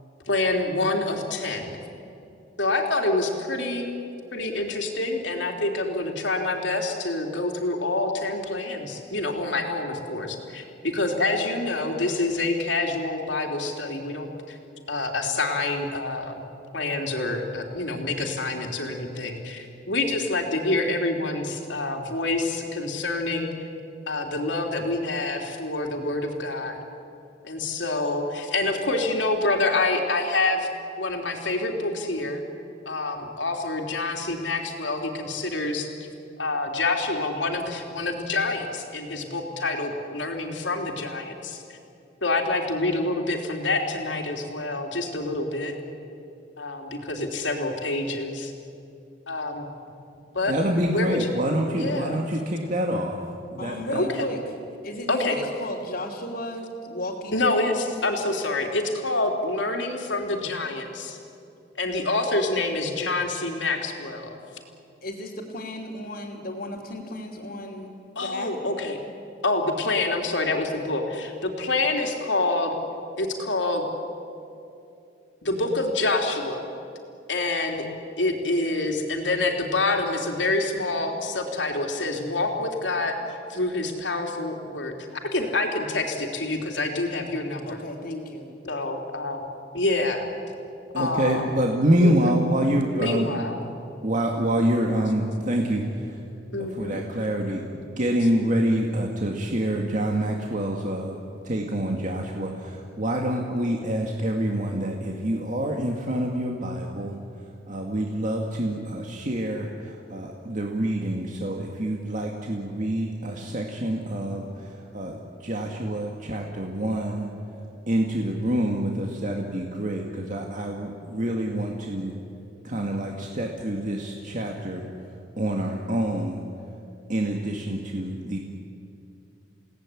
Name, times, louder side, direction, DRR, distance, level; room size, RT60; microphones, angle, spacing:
voice 1, 0.3-1.8 2.6-3.9 4.3-10.6 10.9-14.6 14.9-16.3 16.7-23.5 24.1-26.8 27.4-30.7 31.0-32.4 32.9-35.9 36.4-41.6 42.2-45.8 46.6-48.5 49.3-49.7 50.4-50.5 50.9-51.2 51.7-52.1 53.9-54.3 55.1-55.4 57.3-61.2 61.8-64.4 68.2-69.0 69.4-72.8 73.2-73.8 75.4-76.6 77.3-77.9 78.2-83.1 83.5-84.9 85.3-87.8 88.7-89.5 89.7-90.3 91.0-91.4 92.0-92.1 92.9-93.5 96.5-97.0, left 2 dB, 80° left, 2 dB, 3.4 m, -27 dB
voice 2, 50.4-54.1 90.9-93.5 94.0-96.3 96.6-101.2 101.4-122.2 122.6-126.8 127.1-128.4, right 1 dB, 45° right, 1 dB, 2.0 m, -27 dB
voice 3, 53.6-54.4 54.8-57.6 65.0-68.5 87.6-88.5, left 1 dB, 55° left, -4 dB, 3.0 m, -34 dB
29.5 x 18.0 x 9.9 m, 2.6 s
head